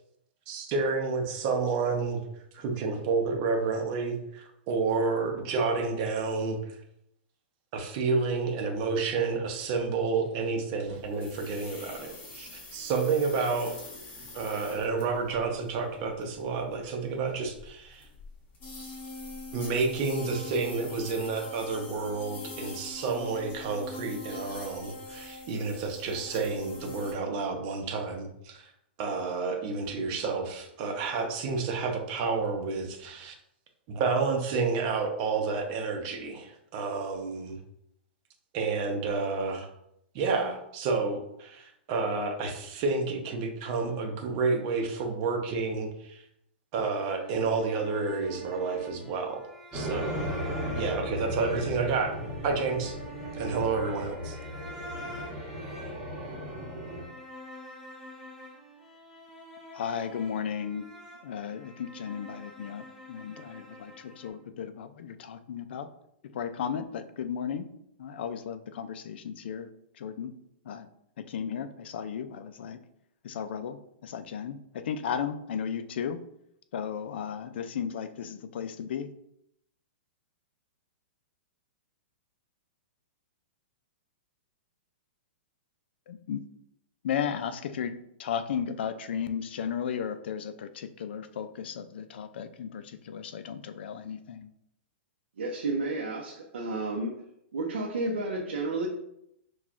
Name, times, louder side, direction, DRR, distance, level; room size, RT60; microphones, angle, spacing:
voice 1, 0.5-2.2 2.5-6.8 7.7-13.8 14.3-18.1 19.5-28.7 29.0-33.3 33.9-37.6 38.5-39.7 40.1-46.2 46.7-49.4 49.7-50.3 50.8-52.1 52.4-53.0 53.3-54.4, right 4 dB, 35° right, 3 dB, 0.7 m, -30 dB
sound 1, 10.8-27.1, left 2 dB, 25° left, 1.2 m, -44 dB
sound 2, 47.2-64.3, right 1 dB, ahead, 0.8 m, -46 dB
sound 3, 49.7-57.1, equal, 15° right, 1.1 m, -36 dB
voice 2, 59.7-60.9 61.2-65.9 66.3-67.7 68.0-69.7 70.0-70.3 70.7-70.9 71.2-72.8 73.2-73.8 74.0-76.2 76.7-79.1 86.1-86.4 87.0-94.5, left 7 dB, 65° left, 11 dB, 0.4 m, -35 dB
voice 3, 95.4-97.1 97.5-98.9, right 2 dB, 85° right, -2 dB, 0.6 m, -31 dB
5.8 x 2.3 x 2.5 m, 0.77 s
hypercardioid pair, 150°, 6 cm